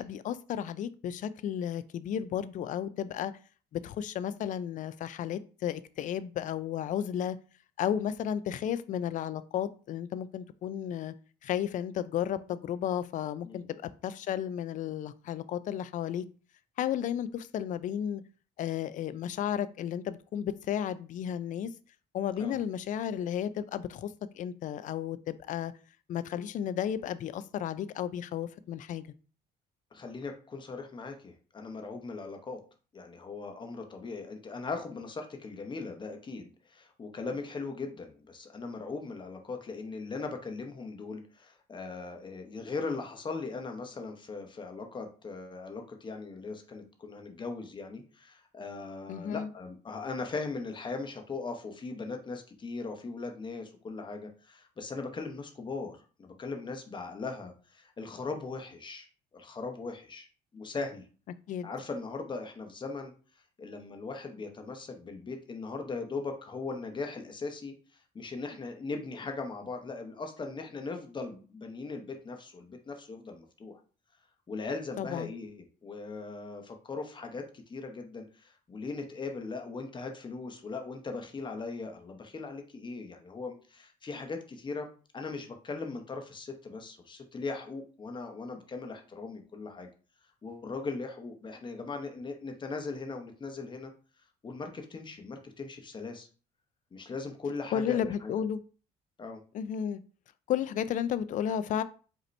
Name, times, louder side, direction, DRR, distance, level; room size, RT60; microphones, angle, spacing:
voice 1, 0.0-3.3 3.7-7.4 7.8-11.1 11.4-13.6 14.0-16.2 16.8-18.2 18.6-21.7 22.1-25.7 26.1-29.1 49.1-49.5 61.5-61.7 75.0-75.3 97.7-98.6 99.5-100.0 100.5-101.8, left 9 dB, 50° left, 14 dB, 0.4 m, -33 dB
voice 2, 29.9-32.6 32.9-59.1 59.3-60.3 60.5-61.0 61.6-63.1 63.6-67.7 68.1-73.8 74.5-84.9 85.1-89.9 90.4-93.9 94.4-96.3 96.9-98.4 99.2-99.4, left 4 dB, 30° left, 4 dB, 0.9 m, -39 dB
5.1 x 2.9 x 3.2 m, 0.38 s
cardioid pair, 110°, 17 cm